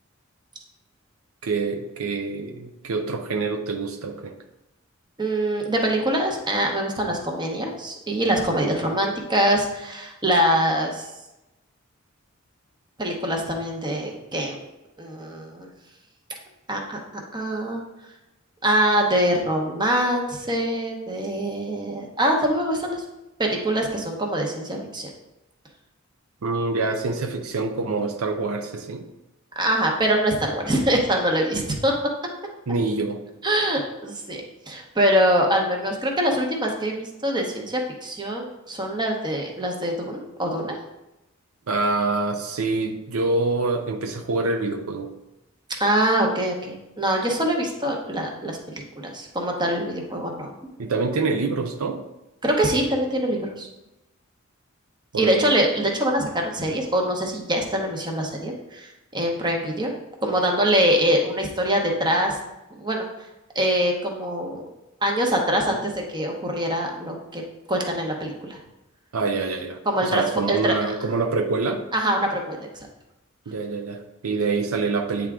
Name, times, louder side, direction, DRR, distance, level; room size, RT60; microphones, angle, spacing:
voice 1, 1.4-4.3 26.4-29.0 32.7-33.2 41.7-45.1 50.8-52.0 55.1-55.5 69.1-71.8 73.5-75.3, right 3 dB, 80° right, 6 dB, 0.6 m, -26 dB
voice 2, 5.2-11.1 13.0-14.6 15.0-15.7 16.7-17.0 17.3-17.8 18.6-23.0 23.4-25.1 29.6-31.9 33.4-40.8 45.8-50.5 52.4-53.7 55.1-59.9 60.2-62.4 62.7-63.1 63.5-64.6 65.0-67.4 67.7-68.6 69.8-70.2 70.5-70.7 71.9-72.7, right 1 dB, 20° right, 1 dB, 0.9 m, -24 dB
8.8 x 3.6 x 3.6 m, 0.95 s
head